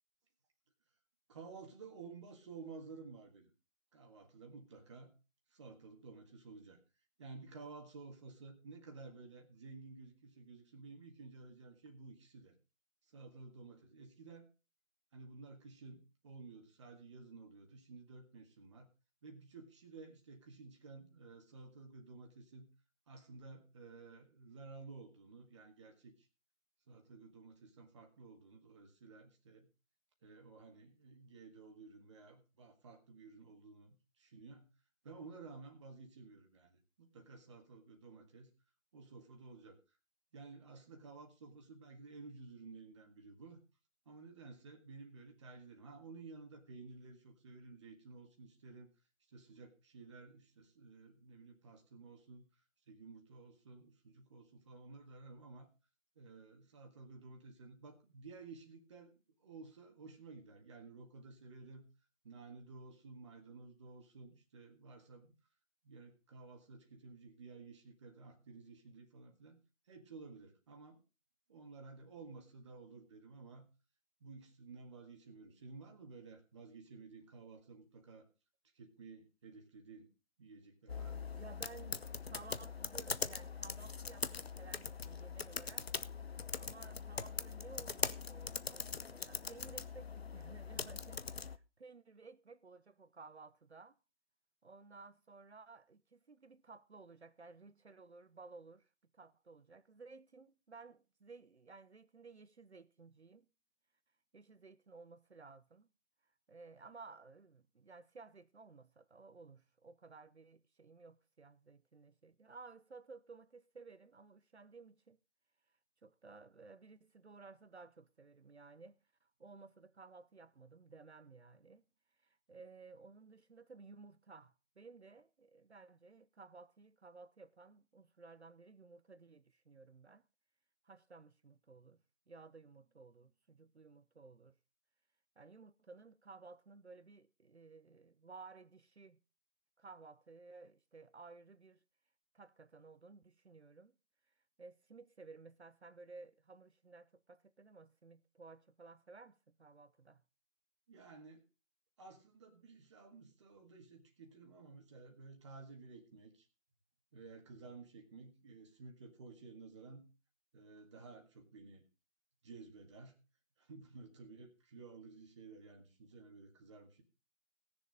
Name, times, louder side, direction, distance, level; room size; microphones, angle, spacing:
voice 1, 1.3-3.5 3.9-5.1 5.5-6.8 7.2-12.6 13.0-14.5 15.1-18.9 19.2-22.7 23.1-26.3 26.9-29.7 30.2-34.7 35.0-38.5 38.9-39.8 40.3-43.6 44.1-48.9 49.3-52.4 52.9-55.7 56.2-59.1 59.4-61.8 62.2-65.4 65.8-69.6 69.9-71.0 71.5-73.7 74.2-78.3 78.7-80.1 80.4-81.3 150.9-151.4 152.0-156.5 157.1-160.0 160.5-161.8 162.4-163.2 163.6-167.0, right 4 dB, 20° right, 1.8 m, -54 dB
sound 1, 80.9-91.6, left 5 dB, 50° left, 0.8 m, -42 dB
voice 2, 81.3-85.9 86.2-88.9 89.1-94.0 94.6-98.9 99.1-103.5 104.3-105.9 106.5-115.2 116.0-121.8 122.2-130.2 130.8-132.0 132.3-134.6 135.4-139.2 139.8-141.8 142.3-143.9 144.6-150.2, right 4 dB, 55° right, 0.8 m, -56 dB
18.0 x 7.0 x 5.1 m
figure-of-eight pair, 160°, 40 cm